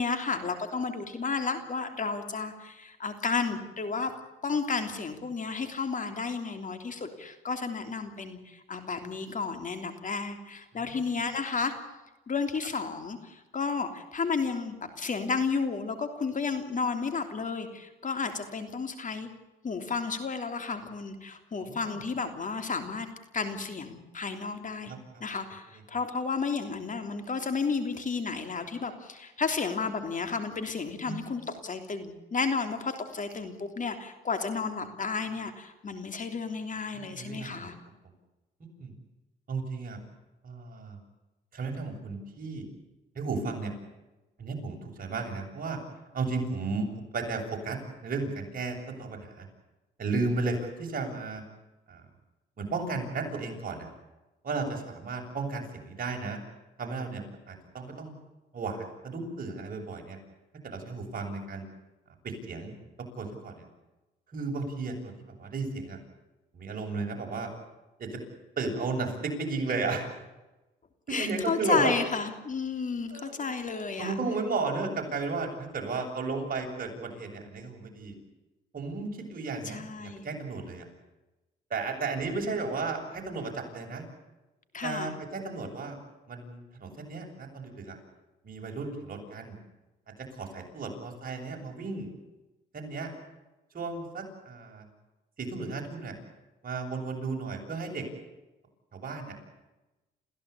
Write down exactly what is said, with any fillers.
เนี้ยค่ะเราก็ต้องมาดูที่บ้านแล้วว่าเราจะอ่ากันหรือว่าป้องกันเสียงพวกเนี้ยให้เข้ามาได้ยังไงน้อยที่สุดก็จะแนะนำเป็นอ่าแบบนี้ก่อนในอันดับแรกแล้วทีเนี้ยนะคะเรื่องที่สองก็ถ้ามันยังแบบเสียงดังอยู่แล้วก็คุณก็ยังนอนไม่หลับเลยก็อาจจะเป็นต้องใช้หูฟังช่วยแล้วล่ะค่ะคุณหูฟังที่แบบว่าสามารถกันเสียงภายนอกได้นะคะเพราะเพราะว่าไม่อย่างนั้นน่ะมันก็จะไม่มีวิธีไหนแล้วที่แบบถ้าเสียงมาแบบเนี้ยค่ะมันเป็นเสียงที่ทำให้คุณตกใจตื่นแน่นอนว่าพอตกใจตื่นปุ๊บเนี่ยกว่าจะนอนหลับได้เนี่ยมันไม่ใช่เรื่องง่ายๆเลยใช่ไหมคะ ครับผมอืมเอาจริงๆอะเอ่อคำแนะนำของคุณที่ใช้หูฟังเนี่ยอันเนี้ยผมถูกใจมากเลยนะเพราะว่าเอาจริงผมผมไปแต่โฟกัสในเรื่องของการแก้ต้นตอปัญหาแต่ลืมไปเลยครับที่จะมาอ่าเหมือนป้องกันณตัวเองก่อนน่ะว่าเราจะสามารถป้องกันสิ่งนี้ได้นะทำให้เราเนี่ยอาจจะต้องไม่ต้องผวาสะดุ้งตื่นอะไรบ่อยๆเนี่ยถ้าเกิดเราใช้หูฟังในการอ่าปิดเสียงรบกวนเสียก่อนเนี่ย คือบางทีอะตอนที่แบบว่าได้ยินเสียงอะผมมีอารมณ์เลยนะแบบว่าอยากจะตื่นเอาหนังสติ๊กไปยิงเลยอะคือไม่งั้นก็เข้าใจคือแบบว่าค่ะอืมเข้าใจเลยอะมันก็คงไม่เหมาะนะกลับกลายเป็นว่าถ้าเกิดว่าเขาล้มไปเกิดอุบัติเหตุเนี่ยอันนี้ก็คงไม่ดีผมคิดอยู่อย่างหนึ่งใช่อยากไปแจ้งตำรวจเลยอะแต่แต่อันนี้ไม่ใช่แบบว่าให้ตำรวจมาจับเลยนะจะค่ะไปแจ้งตำรวจว่ามันถนนเส้นเนี้ยณตอนดึกๆอะมีวัยรุ่นขี่รถกันอาจจะขอสายตรวจมอไซค์เนี่ยมาวิ่งเส้นเนี้ยช่วงสักอ่า สี่ทุ่มถึงห้าทุ่มเนี่ยมาวนๆดูหน่อยเพื่อให้เด็กแถวบ้านน่ะ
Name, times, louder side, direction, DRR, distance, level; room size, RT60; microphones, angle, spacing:
voice 1, 0.0-4.1 4.4-11.7 12.3-19.3 19.6-23.1 23.3-24.9 25.2-37.7 71.1-74.1 79.6-80.2 84.7-85.2, left 4 dB, 40° left, 7 dB, 3.2 m, -32 dB
voice 2, 21.6-22.0 24.9-25.2 31.1-31.2 36.9-37.7 38.6-38.9 39.5-40.0 40.4-41.0 41.5-42.6 43.1-43.7 44.4-45.8 46.1-49.5 50.0-51.4 51.9-52.0 52.6-53.9 54.4-56.4 56.8-58.1 58.5-60.2 60.6-61.6 62.2-62.7 63.1-63.6 64.3-66.0 66.5-67.5 68.0-68.2 68.6-70.1 71.1-71.9 73.1-78.1 78.7-80.9 81.7-84.0 84.8-86.0 86.3-88.0 88.4-89.6 90.2-92.1 92.7-93.1 93.7-94.9 95.4-96.1 96.6-98.1 98.9-99.4, right 3 dB, 45° right, 1 dB, 7.7 m, -34 dB
29.0 x 16.0 x 8.5 m, 1.1 s
cardioid pair, 90°, 20 cm